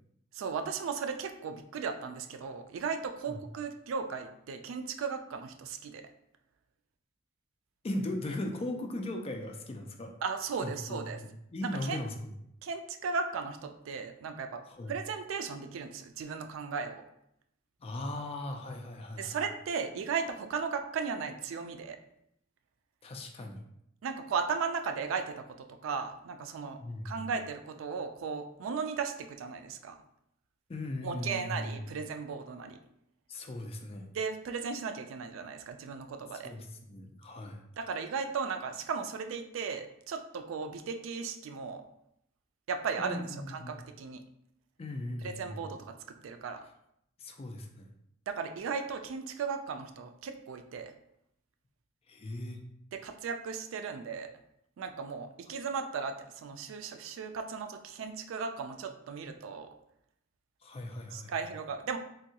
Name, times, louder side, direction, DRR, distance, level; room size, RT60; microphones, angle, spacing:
voice 1, 0.3-6.1 10.2-11.2 11.6-12.0 12.6-14.6 14.9-17.0 19.2-22.0 24.0-30.0 31.0-32.8 34.1-36.5 37.8-41.9 42.7-44.2 45.2-46.6 48.3-50.9 52.9-54.3 54.8-59.7 61.1-62.0, right 5 dB, 85° right, 7 dB, 0.3 m, -36 dB
voice 2, 7.8-10.1 10.6-12.3 14.7-14.9 17.8-19.4 23.0-23.6 26.8-27.3 30.7-31.8 33.3-34.1 36.4-37.6 43.0-43.8 44.8-45.7 47.2-47.9 52.1-52.6 60.6-61.3, left 1 dB, 30° left, 3 dB, 0.4 m, -38 dB
3.6 x 2.2 x 2.8 m, 0.77 s
head